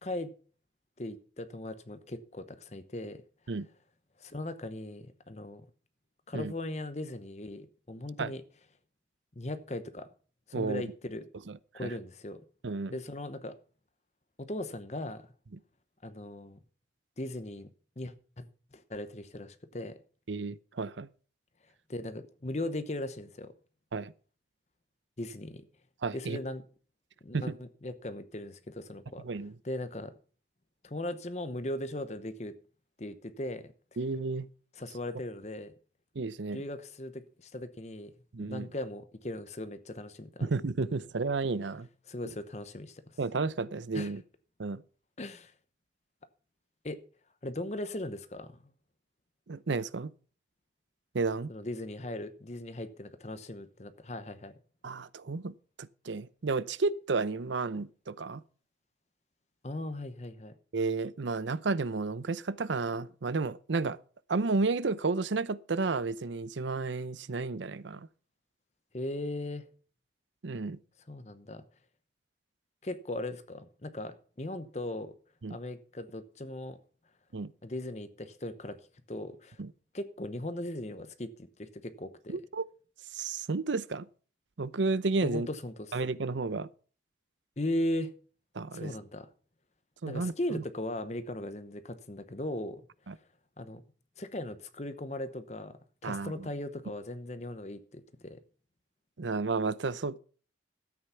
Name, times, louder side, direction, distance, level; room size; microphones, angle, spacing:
voice 1, 0.0-0.3 1.0-3.2 4.2-5.7 6.3-8.4 9.4-10.1 10.5-11.3 11.7-12.4 12.9-13.5 14.4-15.3 16.0-16.6 17.2-17.7 18.0-18.5 18.7-20.0 21.9-23.5 25.2-25.6 26.1-26.6 27.2-29.2 29.6-30.1 30.8-32.5 33.0-33.6 34.8-35.7 36.5-38.1 38.4-40.5 42.1-43.2 43.9-44.1 45.2-45.5 46.8-47.0 47.4-48.6 51.5-54.5 59.6-60.5 68.9-69.7 71.1-71.6 72.8-75.1 75.5-76.8 77.6-78.8 79.1-79.6 79.9-82.4 85.2-86.0 87.6-88.1 88.7-89.3 90.0-92.8 93.6-93.8 94.2-95.8 96.0-98.4, left 1 dB, 40° left, 0.9 m, -38 dB
voice 2, 10.5-10.8 11.5-11.9 12.6-13.0 20.3-21.1 23.9-24.1 26.0-26.4 27.3-27.6 29.2-29.5 34.0-34.5 36.1-36.6 38.3-38.7 40.4-41.9 43.2-44.2 44.6-44.8 49.5-50.1 51.1-51.5 54.8-58.4 60.7-64.0 64.3-68.1 70.4-70.8 75.4-75.6 77.3-77.5 79.6-79.7 82.3-82.7 83.1-84.1 84.6-85.5 85.9-86.7 88.5-88.9 90.0-90.6 93.1-93.2 96.0-96.5 99.2-100.2, right 3 dB, 85° right, 0.7 m, -32 dB
13.0 x 8.7 x 5.7 m
head